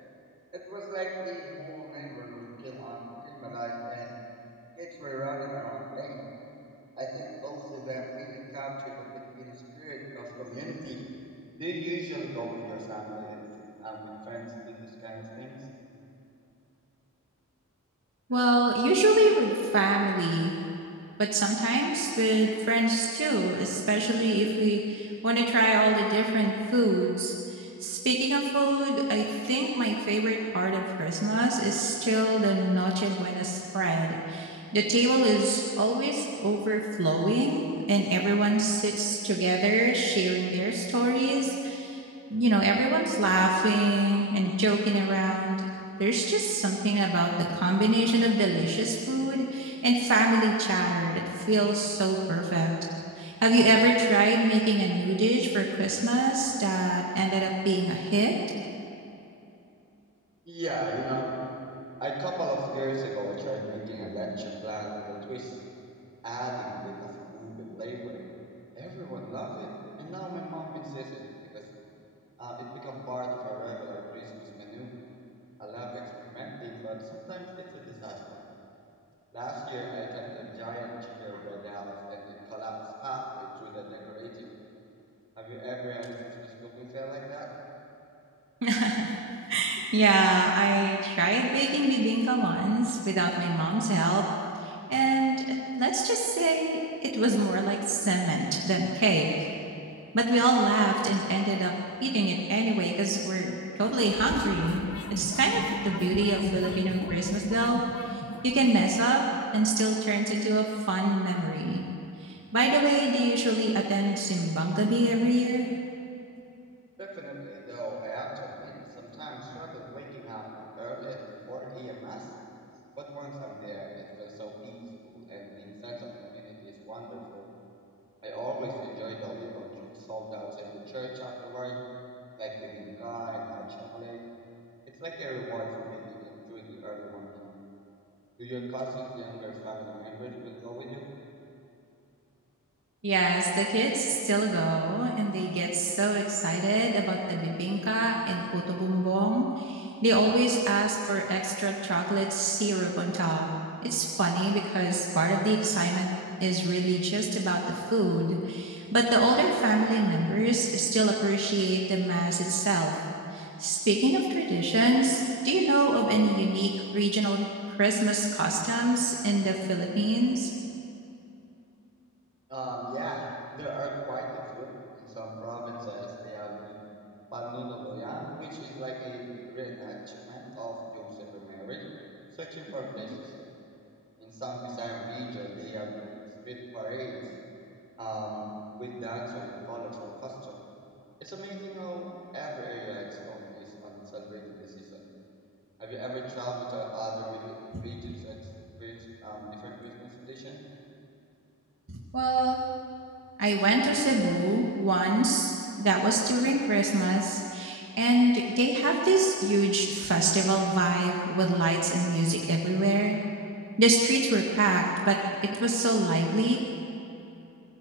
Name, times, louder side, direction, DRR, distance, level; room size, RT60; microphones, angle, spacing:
voice 1, 0.5-4.1 4.8-6.3 7.0-11.0 11.6-13.5 13.8-15.6 60.4-61.3 62.0-65.6 66.2-66.9 67.3-68.2 68.7-69.7 70.0-71.2 71.5-71.6 72.4-74.9 75.6-77.5 77.7-78.4 79.3-82.7 83.0-84.5 85.4-87.5 117.0-122.3 123.0-123.9 124.2-127.5 128.2-131.8 132.4-134.2 135.0-137.4 138.4-141.1 172.5-174.7 174.9-176.8 177.3-181.8 182.4-183.5 184.2-185.9 186.4-187.2 188.0-188.4 188.7-190.6 191.2-192.1 192.3-195.1 195.8-198.3 198.8-200.6, right 1 dB, 25° right, -2 dB, 6.6 m, -38 dB
voice 2, 18.3-20.5 21.2-42.0 42.3-45.6 46.0-52.7 53.2-58.3 88.6-89.1 89.5-94.2 94.6-99.5 100.1-101.7 102.0-104.8 105.1-109.2 109.5-111.8 112.2-115.6 143.0-153.5 153.8-156.1 156.4-162.9 163.3-167.4 167.7-170.5 197.7-197.8 201.9-202.6 203.4-205.5 205.8-213.2 213.8-215.2 215.6-216.6, right 2 dB, 60° right, 0 dB, 2.0 m, -25 dB
sound 1, 103.8-108.8, left 1 dB, 75° left, 1.6 m, -36 dB
28.0 x 21.5 x 8.0 m, 2.8 s
head